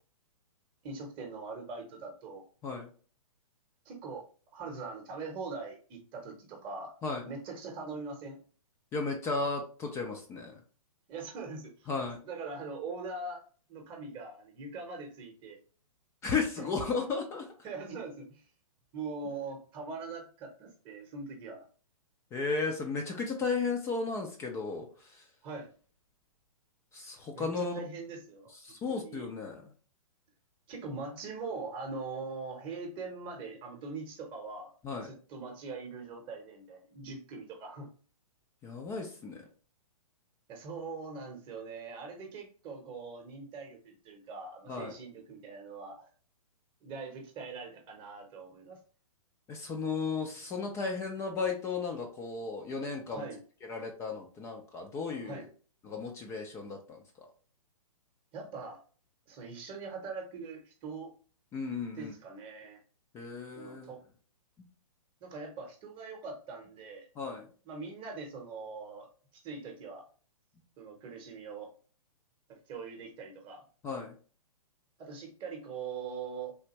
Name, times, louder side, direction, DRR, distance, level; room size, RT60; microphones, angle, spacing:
voice 1, 0.8-2.4 3.8-4.2 4.5-6.9 7.3-8.4 11.1-11.9 12.2-13.4 13.7-15.6 16.6-16.7 17.6-18.5 18.9-21.6 25.4-25.7 27.3-29.3 30.7-34.7 35.0-37.9 40.5-46.1 46.8-48.8 53.1-53.4 55.1-55.4 58.3-58.8 59.3-61.1 61.9-62.8 63.6-64.0 65.2-67.1 67.6-69.1 69.3-70.1 70.8-71.7 72.5-73.6 75.0-76.6, right 4 dB, 25° right, 2 dB, 0.8 m, -42 dB
voice 2, 8.9-10.5 11.9-12.2 16.2-17.5 22.3-25.2 26.9-27.8 28.6-29.7 34.8-35.1 38.6-39.4 44.7-44.9 49.5-53.3 53.7-55.5 55.8-57.3 61.5-62.1 63.1-63.9 67.2-67.5 73.8-74.1, left 4 dB, 15° left, 2 dB, 0.4 m, -34 dB
3.4 x 2.5 x 2.9 m, 0.40 s
hypercardioid pair, 130°, 19 cm